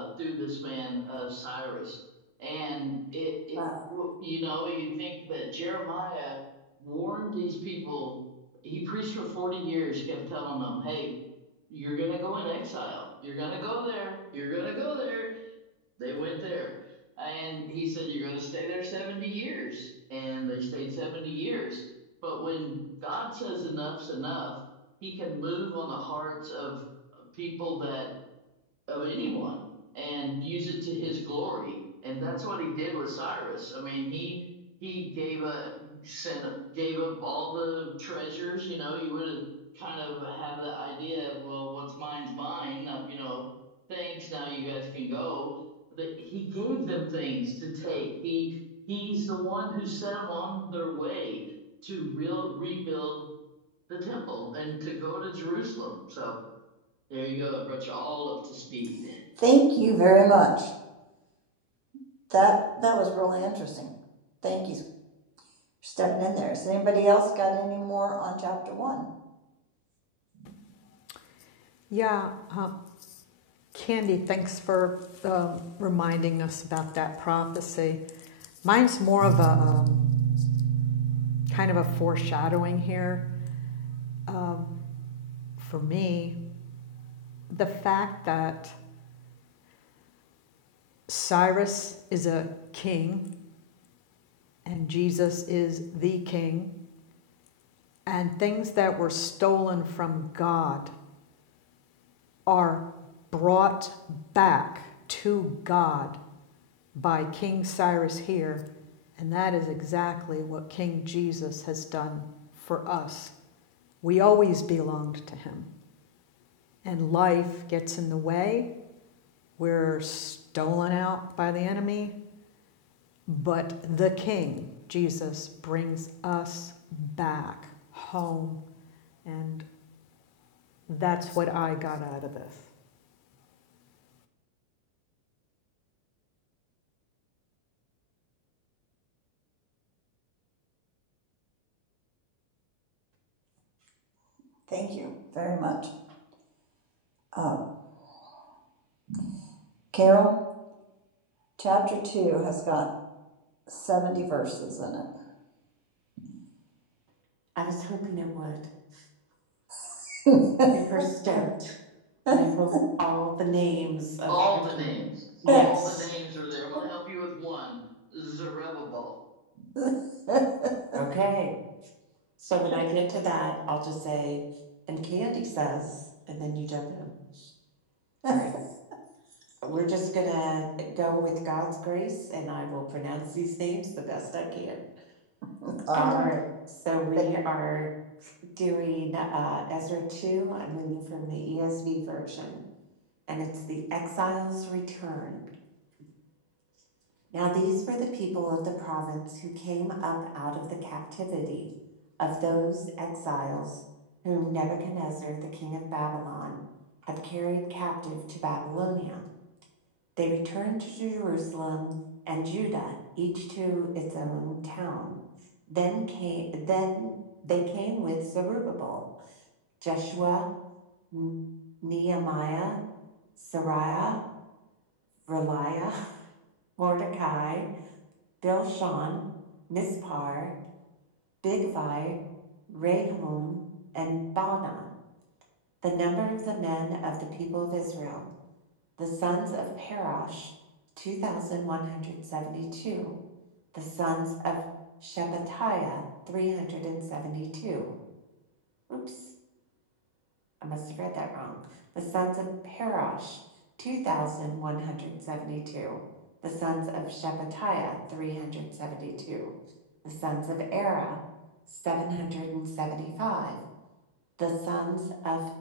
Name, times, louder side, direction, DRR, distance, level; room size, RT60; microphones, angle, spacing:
voice 1, 0.0-2.0 2.4-6.4 6.8-8.2 8.6-11.2 11.7-15.4 16.0-16.7 17.2-21.8 22.2-24.6 25.0-26.8 27.2-28.1 28.9-29.6 30.0-34.4 34.8-39.4 39.7-43.5 43.9-45.5 45.9-48.6 48.9-51.4 51.8-53.3 53.9-56.4 57.1-59.2 164.3-167.8 168.1-169.2, right 1 dB, 90° right, -3 dB, 3.6 m, -34 dB
voice 2, 59.4-60.7 62.3-63.9 64.4-64.8 65.8-69.0 144.7-145.7 147.3-147.6 148.1-148.4 149.1-149.3 149.9-150.3 151.6-152.8 153.7-155.0 159.7-160.7 162.3-162.4 165.5-165.7 169.8-169.9 170.3-170.7 178.2-178.4 185.6-186.3, right 3 dB, 65° right, 2 dB, 1.4 m, -24 dB
voice 3, 71.9-72.7 73.8-74.9 75.2-78.0 78.6-80.0 81.5-83.2 84.3-84.7 85.7-86.3 87.5-88.7 91.1-92.5 92.7-93.2 94.7-96.7 98.1-100.9 102.5-102.8 103.3-103.9 104.4-104.7 105.1-106.1 107.0-108.6 109.2-112.2 112.7-113.3 114.0-115.7 116.9-118.6 119.6-122.1 123.3-127.5 127.9-128.6 129.3-129.6 130.9-132.5, left 9 dB, 85° left, 11 dB, 1.9 m, -27 dB
sound 1, 79.2-87.9, right 9 dB, 25° right, 1.7 m, -28 dB
voice 4, 157.6-158.6 158.9-159.0 160.7-161.7 162.3-162.7 163.0-164.3 164.8-164.9 165.4-165.7 171.0-171.5 172.4-174.4 174.9-176.0 176.3-177.5 178.3-178.5 179.6-184.8 185.9-186.4 186.9-187.9 188.2-188.3 188.6-192.6 193.3-195.4 197.3-201.7 202.2-203.8 204.2-206.6 207.1-209.2 210.2-211.9 212.3-215.2 215.7-217.1 217.4-219.0 219.8-220.5 221.1-221.4 221.8-222.8 223.5-224.2 225.3-226.2 226.8-227.7 228.4-229.2 229.7-230.5 231.4-232.2 232.7-233.6 233.9-234.9 235.8-238.3 239.0-240.5 241.0-243.2 243.7-244.6 245.0-248.0 248.9-249.0 250.6-251.6 252.0-253.4 253.8-256.0 256.4-259.5 260.0-261.2 261.8-263.6 264.4-265.4, right 2 dB, 50° right, 0 dB, 2.1 m, -30 dB
10.5 x 4.5 x 3.6 m, 0.97 s
omnidirectional pair, 3.3 m